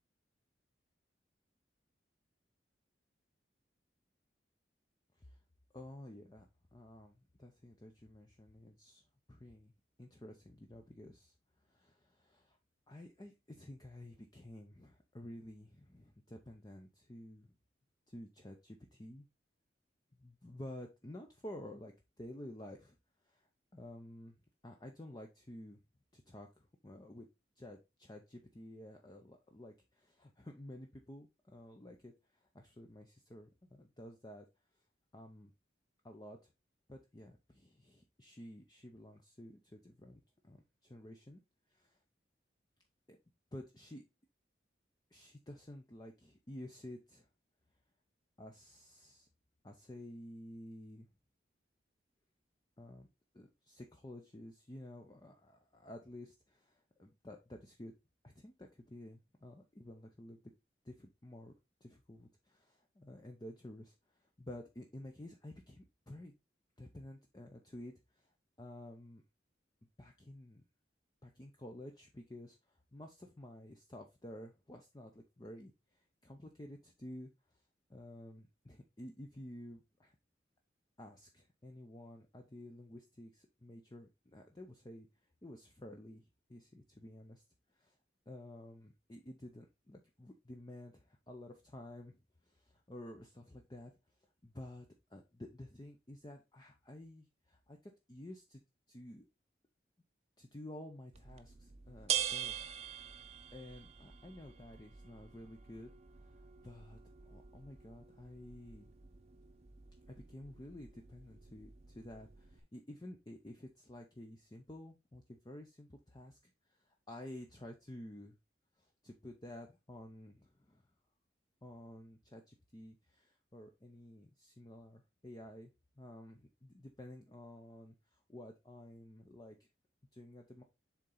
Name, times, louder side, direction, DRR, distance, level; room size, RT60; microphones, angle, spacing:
voice 1, 5.7-9.7 10.0-11.3 11.7-12.6 12.9-17.5 18.1-19.3 20.1-21.9 22.2-23.0 23.2-23.5 23.7-24.4 24.6-25.8 26.1-27.3 27.6-34.5 35.1-35.5 36.0-36.5 36.9-41.4 41.7-42.0 43.1-43.2 43.5-44.0 45.1-47.3 48.4-49.3 49.6-51.1 52.8-53.1 53.3-57.9 58.2-60.4 60.8-61.5 61.8-63.9 64.4-66.3 66.8-68.3 68.6-69.2 70.0-70.6 71.2-77.3 77.9-80.2 81.0-85.1 85.4-87.4 87.7-88.0 88.3-93.9 94.4-97.8 98.1-98.6 98.9-99.3 100.4-102.6 103.5-105.9 106.2-108.9 110.1-118.4 118.8-120.8 121.6-129.7 130.1-130.6, left 1 dB, 20° left, 3 dB, 0.7 m, -52 dB
sound 1, 101.1-112.6, right 10 dB, 35° right, 0.6 m, -44 dB
7.2 x 3.8 x 3.8 m, 0.25 s
head